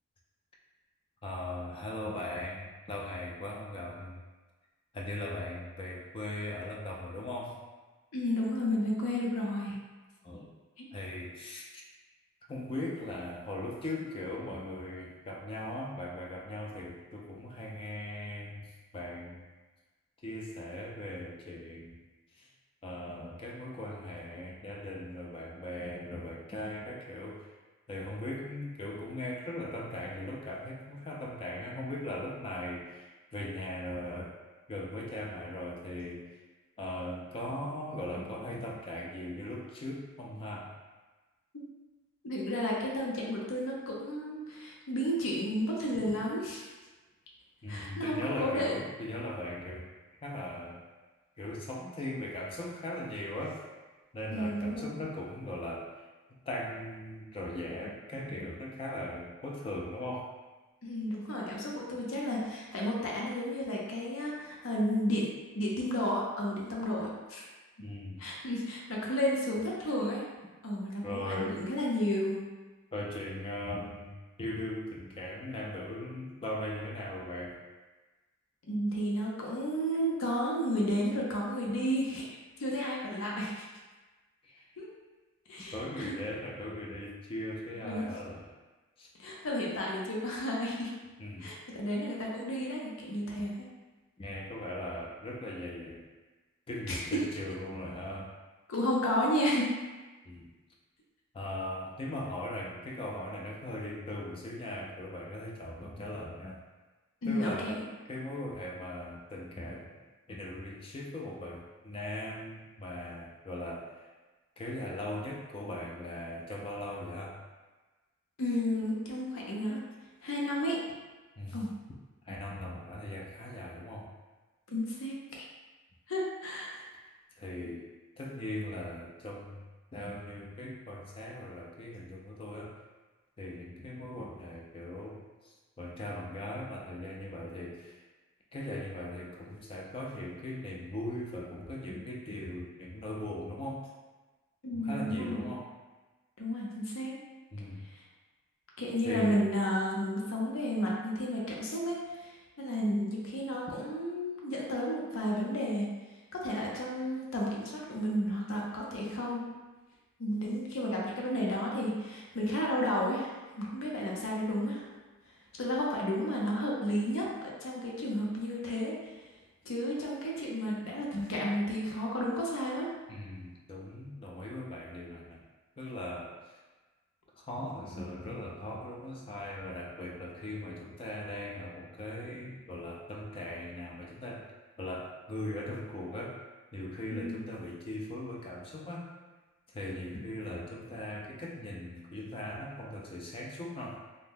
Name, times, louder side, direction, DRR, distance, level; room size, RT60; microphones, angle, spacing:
voice 1, 1.2-4.2 4.9-7.6 10.2-10.5 10.9-11.8 12.5-19.5 20.2-22.0 22.3-22.5 22.8-27.5 27.9-34.4 34.7-36.4 36.8-40.7 47.6-49.9 50.2-50.8 51.4-53.6 54.1-56.0 56.5-60.3 67.8-68.3 71.0-71.7 72.9-77.6 84.4-84.7 85.7-88.5 89.0-89.1 91.2-91.5 94.2-96.1 96.7-98.3 100.3-100.5 101.3-106.6 107.3-107.8 108.1-110.0 110.3-114.1 114.6-117.4 121.4-121.7 122.2-124.1 127.4-127.9 128.2-129.6 129.9-132.8 133.4-138.0 138.5-143.9 144.7-145.7 147.5-147.9 149.0-149.4 151.7-151.8 173.1-175.4 175.8-176.6 177.4-184.5 184.8-186.4 186.7-189.1 189.7-194.0, left 1 dB, 25° left, -1 dB, 0.3 m, -39 dB
voice 2, 8.1-9.8 10.8-10.9 41.5-41.6 42.2-46.7 47.7-48.7 54.3-54.9 60.8-67.5 68.2-70.2 70.6-72.4 78.7-83.7 84.8-84.9 85.5-86.1 87.8-88.1 89.2-90.9 91.4-93.7 96.9-97.2 98.7-99.7 107.2-107.8 118.4-119.8 120.2-120.8 121.5-121.7 124.7-125.5 126.1-126.9 144.6-145.4 146.4-147.2 148.8-155.9 156.3-159.5 160.2-164.9 165.6-168.9 169.6-172.9 187.1-187.4, equal, 75° left, -2 dB, 0.6 m, -32 dB
2.7 x 2.1 x 3.5 m, 1.2 s
head